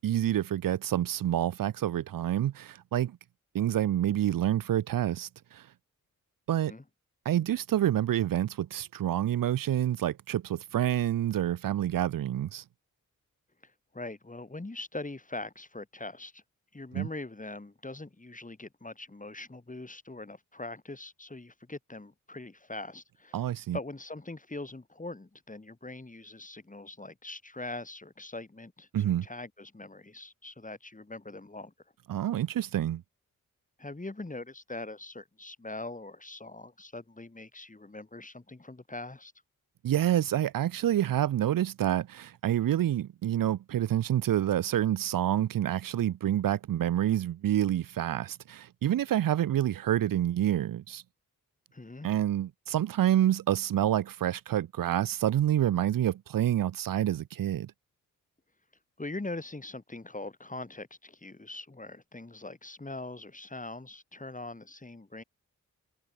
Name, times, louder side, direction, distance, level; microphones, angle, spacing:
voice 1, 0.0-3.2 3.5-5.6 6.5-6.7 7.2-12.6 16.9-17.1 23.3-23.8 28.9-29.3 32.1-33.0 39.8-51.0 52.0-57.7, right 11 dB, 80° right, 0.8 m, -28 dB
voice 2, 13.6-16.4 16.7-23.4 23.7-28.9 29.2-31.7 33.8-39.3 51.7-52.1 59.0-65.2, left 2 dB, 25° left, 6.8 m, -42 dB
cardioid pair, 65°, 33 cm